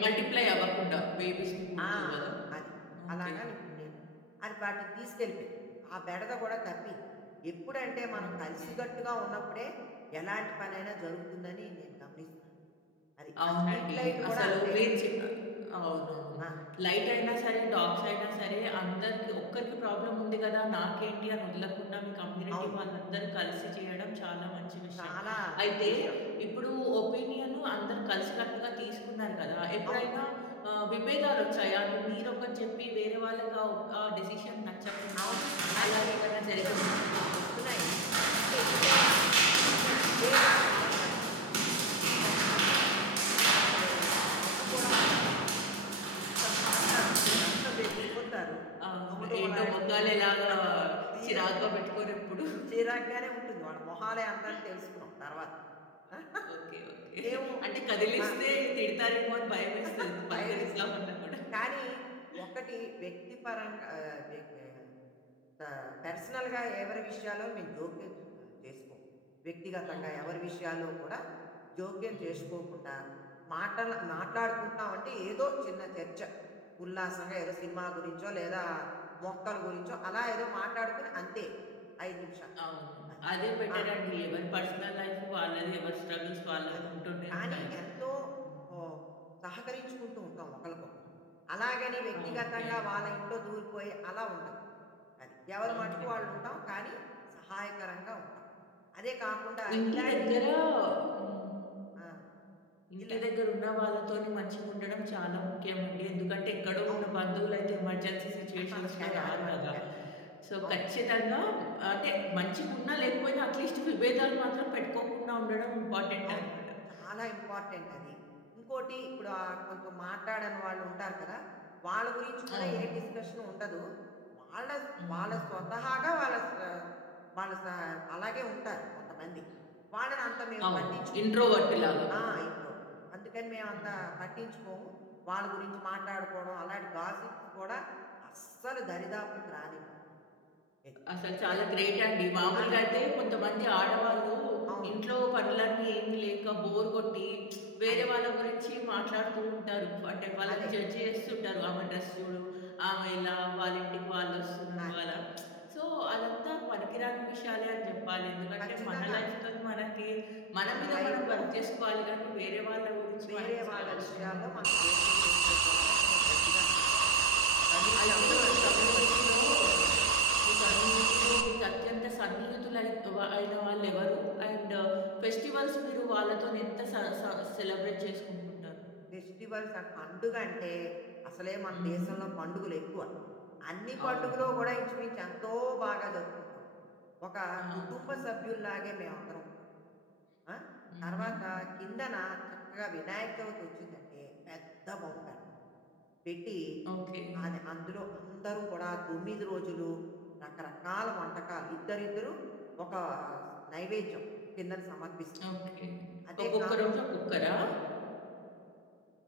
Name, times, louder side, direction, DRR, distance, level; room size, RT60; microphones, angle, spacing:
voice 1, 0.0-2.4 2.9-3.5 8.1-8.8 13.4-15.3 15.7-16.4 16.8-25.2 25.6-30.3 30.6-35.4 35.8-37.0 38.9-39.2 42.4-42.7 46.8-47.6 48.0-48.2 48.4-48.5 48.8-50.9 51.2-52.7 54.5-54.6 56.5-56.8 57.1-61.5 62.3-62.5 69.9-70.0 82.6-87.7 88.5-88.6 92.1-92.8 95.6-95.8 99.7-101.5 102.9-116.6 116.9-117.1 117.7-117.9 122.5-122.8 125.0-125.5 130.6-132.1 133.8-134.1 141.1-155.3 155.7-164.6 167.9-169.8 170.4-178.8 181.7-182.2 184.0-184.3 187.6-188.1 190.9-191.4 196.9-197.5 205.4-206.1 206.4-207.8, left 2 dB, 70° left, 2 dB, 0.8 m, -34 dB
voice 2, 1.8-2.6 3.1-4.0 4.4-5.5 5.8-7.0 7.4-9.7 10.1-12.3 13.2-13.3 13.7-14.8 16.4-16.6 22.5-22.8 25.0-26.1 29.9-30.1 35.1-36.2 36.6-36.9 37.3-38.1 38.4-39.3 39.6-41.4 42.2-43.0 43.3-45.2 46.3-48.6 49.1-49.8 50.5-50.6 51.1-51.7 52.7-55.5 56.1-56.5 57.2-57.6 58.2-58.3 59.8-60.9 61.5-62.0 62.4-64.9 65.6-69.0 69.4-71.2 71.8-73.0 73.5-76.3 76.8-78.9 79.2-81.5 82.0-82.5 83.1-83.2 83.7-83.9 86.7-86.8 87.3-88.3 88.7-89.0 89.4-90.8 91.5-94.4 95.2-97.0 97.3-98.3 98.9-100.3 102.0-102.2 103.0-103.2 106.9-107.1 108.6-109.8 110.6-110.8 116.3-116.5 116.9-118.2 118.5-121.4 121.8-123.9 124.3-126.9 127.3-129.4 129.9-131.0 132.1-132.8 133.1-134.9 135.3-137.3 137.5-137.8 138.2-139.9 140.8-140.9 141.5-141.6 142.5-142.8 144.7-144.9 147.9-148.1 150.5-150.7 154.8-155.0 158.6-159.3 160.7-161.5 163.3-166.9 167.7-169.0 170.6-170.8 179.1-180.9 181.2-183.1 183.6-186.6 187.2-189.5 190.5-190.6 191.0-192.4 192.7-194.6 194.9-195.4 196.3-196.8 197.3-200.0 200.4-202.4 202.8-204.2 204.6-205.3 206.2-207.0, left 1 dB, 5° left, -1 dB, 0.5 m, -39 dB
sound 1, 34.9-47.9, right 2 dB, 80° right, 1.1 m, -30 dB
sound 2, 164.6-171.4, right 6 dB, 65° right, 0.5 m, -27 dB
11.5 x 4.0 x 3.9 m, 2.6 s
head